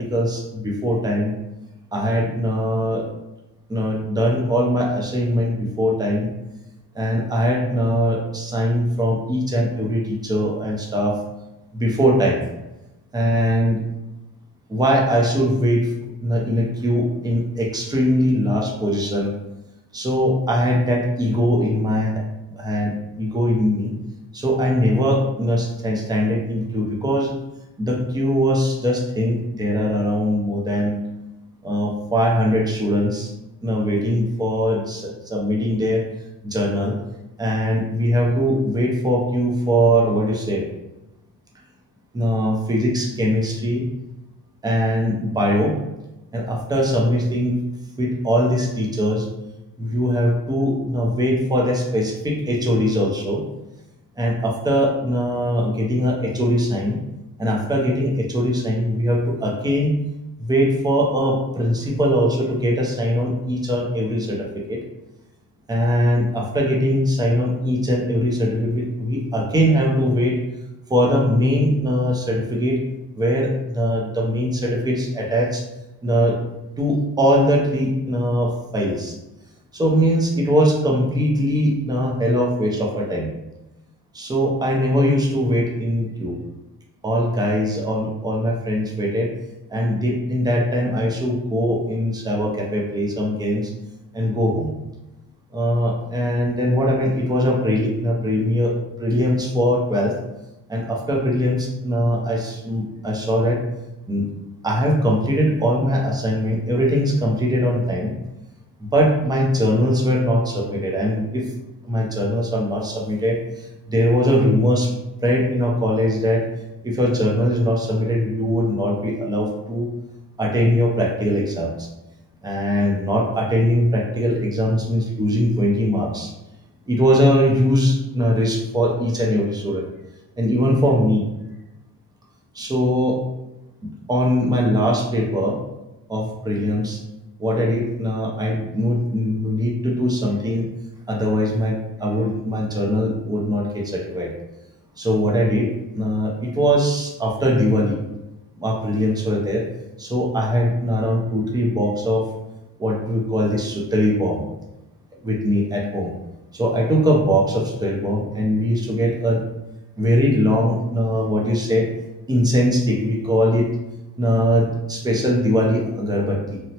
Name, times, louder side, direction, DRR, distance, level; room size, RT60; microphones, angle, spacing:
voice 1, 0.0-1.3 1.9-3.1 3.7-6.3 6.9-11.2 11.7-12.4 13.1-13.8 14.7-19.3 19.9-22.2 22.5-23.9 24.3-27.3 27.8-31.0 31.6-33.3 33.6-36.1 36.4-37.0 37.4-40.7 42.1-43.9 44.6-45.8 46.3-47.6 48.0-49.3 49.8-53.4 54.2-57.0 57.4-60.0 60.4-64.8 65.7-70.4 70.9-72.8 73.1-75.6 76.0-76.4 76.8-79.1 79.7-83.3 84.1-86.4 87.0-89.3 89.7-93.7 94.1-94.7 95.5-100.2 100.7-103.6 104.1-104.3 104.6-108.2 108.8-111.5 111.8-114.9 115.2-116.5 116.8-119.9 120.4-121.9 122.4-126.3 126.9-129.9 130.4-131.3 132.5-133.2 133.8-135.6 136.1-137.0 137.4-140.7 141.1-144.3 145.0-148.0 148.6-149.7 150.0-152.3 152.8-154.4 155.2-156.1 156.5-159.4 160.0-161.9 162.3-163.7 164.2-166.6, equal, 10° right, -1 dB, 0.5 m, -21 dB
2.9 x 2.1 x 2.8 m, 0.96 s
cardioid pair, 130°, 34 cm